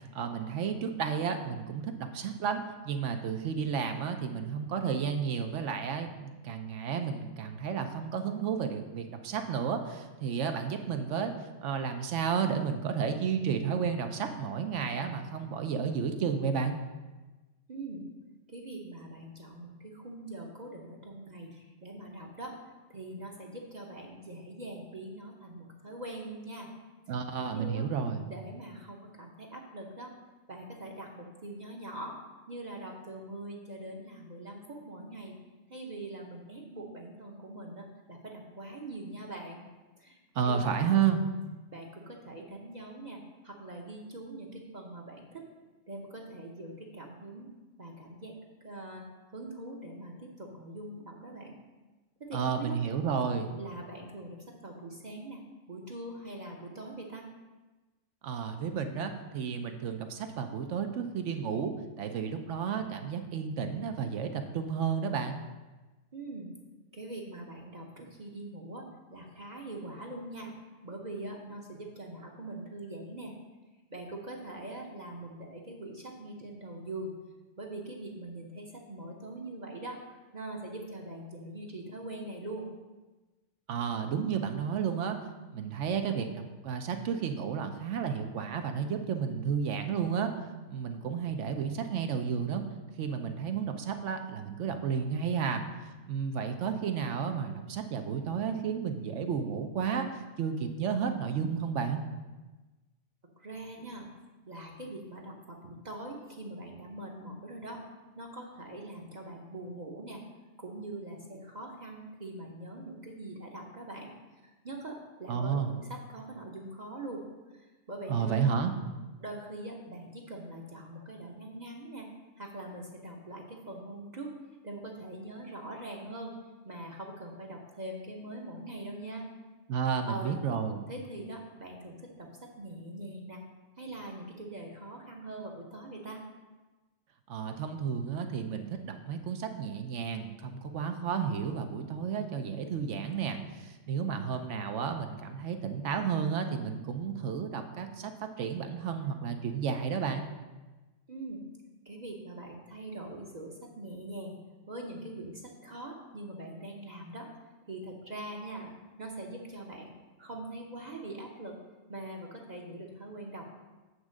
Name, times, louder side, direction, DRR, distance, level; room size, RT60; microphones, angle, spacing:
voice 1, 0.0-11.3 11.6-16.8 27.1-28.2 40.3-41.3 52.3-53.5 58.2-61.7 62.0-65.4 83.7-85.2 85.5-90.3 90.7-92.6 93.0-95.6 96.0-100.1 100.4-102.0 115.3-115.8 118.1-118.7 129.7-130.8 137.3-148.1 148.4-150.2, right 7 dB, 70° right, 6 dB, 1.0 m, -32 dB
voice 2, 17.7-18.1 18.5-26.7 27.1-27.9 28.3-30.1 30.5-32.2 32.5-35.4 35.7-39.6 40.0-41.0 41.7-45.5 45.9-47.5 47.8-49.1 49.3-51.5 52.2-52.8 53.6-55.4 55.7-57.3 66.1-66.5 66.9-70.5 70.8-73.3 73.9-77.2 77.6-80.0 80.3-82.8 103.4-104.1 104.5-107.8 108.2-110.2 110.6-114.1 114.6-117.3 117.5-118.5 119.2-122.1 122.4-124.3 124.6-126.3 126.6-129.3 130.1-130.3 130.9-133.4 133.8-136.2 151.1-151.4 151.8-154.4 154.7-157.3 157.7-159.9 160.2-161.6 161.9-163.5, right 2 dB, 40° right, -1 dB, 0.9 m, -42 dB
8.1 x 3.6 x 6.3 m, 1.2 s
omnidirectional pair, 1.3 m